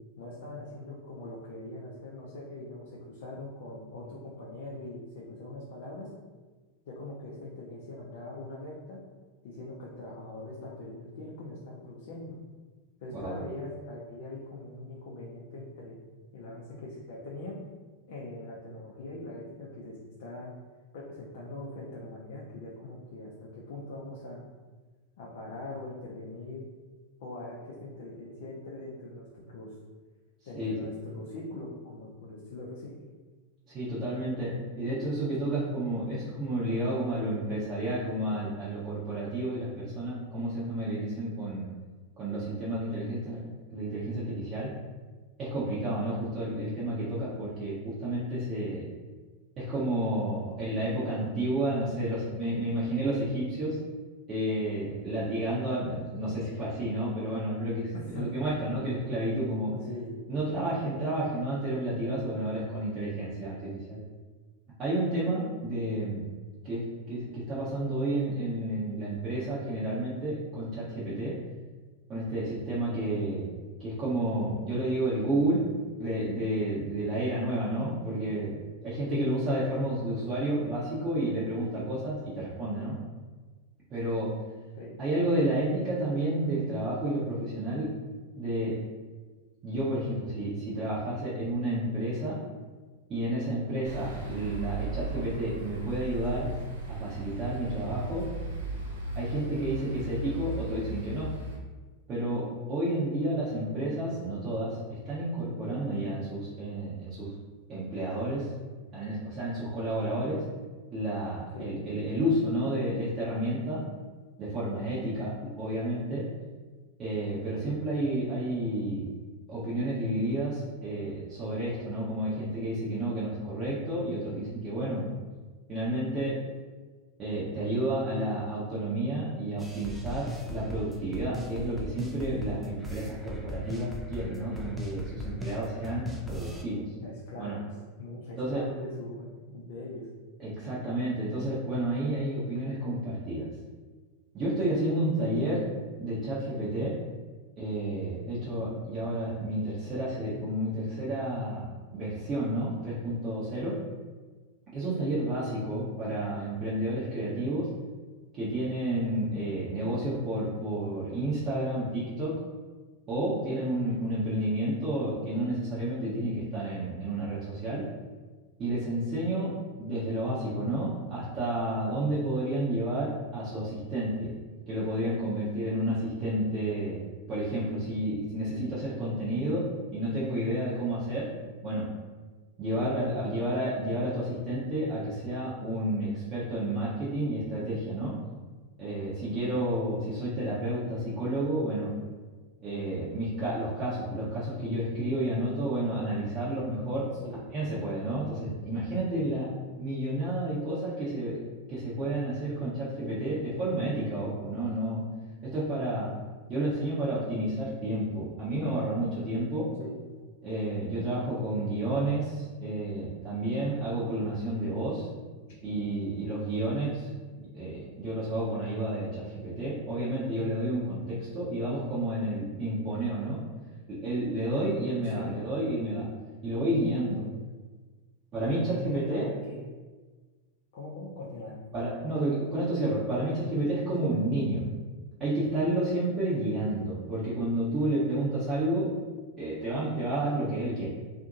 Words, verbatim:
no estaban haciendo como lo querían hacer, no sé, digamos, se cruzaron con otro compañero y se cruzaron las palabras, ya como que esta inteligencia mandaba una alerta diciendo que el trabajador está perdiendo el tiempo y no está produciendo. Entonces Wow. todavía ahí hay como un inconveniente entre el avance que se ha tenido en la tecnología y la ética que se está representando frente a la humanidad, que ya como que hasta qué punto vamos a, a parar o intervenir o a que esta inteligencia entre dentro de nuestros, dentro de Sí, nuestro círculo, como por decirlo así. sí, totalmente. Y de hecho eso que tocas como, es como ligado como a lo empresarial, como a, a lo corporativo y las personas, cómo se familiarizan con, con los sistemas de inteligencia, de inteligencia artificial. Es complicado, ¿no? Justo el, el tema que tocas porque justamente se, es como en la época antigua, no sé, los- me, me imaginé los egipcios eh, latigando, a- no sé si fue así, ¿no? Pero bueno, lo que, lo que muestran, ¿no? Que la esclavitud como, Sí, no trabajen, trabajen, ¿no? Antes era un latigazo, bueno, ahora es con inteligencia artificial. Hay un tema de, que, que, que está pasando hoy en, en, en la empresa generalmente con ChatGPT, con este sistema que, que es como, yo le digo el Google de, de, de la era nueva, ¿no? Porque hay gente que lo usa de forma de usuario básico y le pregunta cosas y te responde, ¿no? Pero sí, hay algo de la ética también del trabajo y lo profesional de, yo por ejemplo, si, si trabajase en una empresa y en esa empresa la, el ChatGPT me puede ayudar a facilitar mi trabajo, hay gente que dice que es ético, otros dicen que no. Pero hoy en día las empresas, no todas, están incorporando ya en sus, eh, en sus empleadores, en es- o sea, en sus colaboradores, la, sí, el, el- el uso, ¿no? de, de esta herramienta de forma ética, obviamente, eh, pero siempre hay, hay opiniones divididas eh, sobre esto, ¿no? Como hay gente que dice que no, que no es correcto, y otros dicen que bueno, finalmente eh, te ayuda a la autonomía y a optimizar la productividad, que es lo que siempre las empresas corporativas quieren, ¿no? Como que sus empleados sean productivos. Bueno, esclavos, ¿no? entonces, Esclavos de, su, de ellos. exactamente, entonces, bueno, ahí hay opiniones compartidas. Yo estoy haciendo un Sí, taller sí, de ChatGPT, eh, de hecho, y ahora mi tercera, se- como mi tercera versión, ¿no? tres punto cero, que es un taller básico para emprendedores creativos que tienen eh, negocios por, por Instagram, TikTok, o tienen un, un emprendimiento que no necesariamente tiene que estar en, en una red social. Y les enseño desde lo básico, ¿no? Hasta dónde podrían llevar a su asistente, que lo podrían convertir en un asistente, por ejemplo, si, si necesito hacer contenido y no tengo idea de cómo hacer, bueno, llevar a, a- llevar a, llevar a tu asistente a que sea un experto en marketing y estrategia, ¿no? Eh, si quiero, si soy terapeuta, psicólogo, bueno, eh, mis ca- los casos, los casos que yo escribo y anoto, bueno, analizarlos mejor sí, también se puede, ¿no? Entonces, imagínate la millonada de cosas que se, que se pueden hacer con ChatGPT de forma ética, ojo, ¿no? No, esto es para, yo lo enseño para optimizar tiempo. A mí me ahorra mucho tiempo. sí, Eh, yo trabajo con guiones, eh, también hago clonación de voz y, y los guiones eh, yo los hago con ayuda de ChatGPT. Obviamente yo le doy un contexto y vamos como en el pimponeo, ¿no? Él, le doy y él me da, le sí. doy y él me da. Y lo voy guiando. Para mí ChatGPT, Ahora que, ¿cómo, cómo continuar? para, no, que- con esto cierro, para mí ChatGPT es como Sí, un niño. Hay que estarlo siempre guiando, porque cuando tú le preguntas algo, eh, te va, te va a dar lo que él quiere.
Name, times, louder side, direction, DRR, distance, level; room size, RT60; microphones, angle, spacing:
voice 1, 0.2-6.1 6.8-9.0 9.4-12.4 13.0-16.0 16.3-17.6 18.1-20.5 20.9-24.4 25.2-26.7 27.2-29.7 30.5-32.9 57.9-58.4 59.7-60.2 79.1-79.4 84.8-85.0 111.5-111.8 137.0-140.1 145.2-145.6 154.9-155.2 169.3-169.6 182.7-183.0 197.2-197.5 209.8-210.3 215.4-215.5 225.0-225.4 228.7-229.7 230.7-231.6, left 2 dB, 60° left, -5 dB, 0.5 m, -41 dB
voice 2, 30.5-30.9 33.7-41.7 42.2-43.4 43.7-44.7 45.4-48.9 49.6-53.8 54.3-59.7 60.3-64.0 64.8-66.3 66.6-71.3 72.1-73.5 73.8-75.6 76.0-82.9 83.9-84.3 85.0-87.9 88.4-88.8 89.6-92.4 93.1-96.5 96.9-98.3 99.1-101.3 102.1-107.3 107.7-108.5 108.9-110.4 110.9-113.8 114.4-116.2 117.0-119.1 119.5-125.1 125.7-126.4 127.2-136.9 137.4-137.6 138.4-138.6 140.4-143.5 144.3-145.6 146.0-146.9 147.6-153.8 154.7-157.7 158.4-162.4 163.1-167.8 168.6-169.5 169.8-174.3 174.7-177.0 177.3-179.7 179.9-181.3 181.6-181.9 182.6-188.1 188.8-191.9 192.6-197.1 197.5-199.5 199.8-201.4 201.7-205.1 205.4-206.1 206.5-209.7 210.4-215.1 215.6-217.1 217.5-223.4 223.9-226.1 226.4-227.3 228.3-229.3 231.7-234.7 235.2-238.9 239.4-240.9, right 1 dB, 30° right, -9 dB, 0.7 m, -31 dB
sound 1, 93.8-101.6, right 2 dB, 70° right, 0.5 m, -36 dB
sound 2, 129.6-136.6, left 1 dB, 5° right, 0.4 m, -38 dB
2.7 x 2.5 x 2.4 m, 1.3 s
figure-of-eight pair, 90°, 0 cm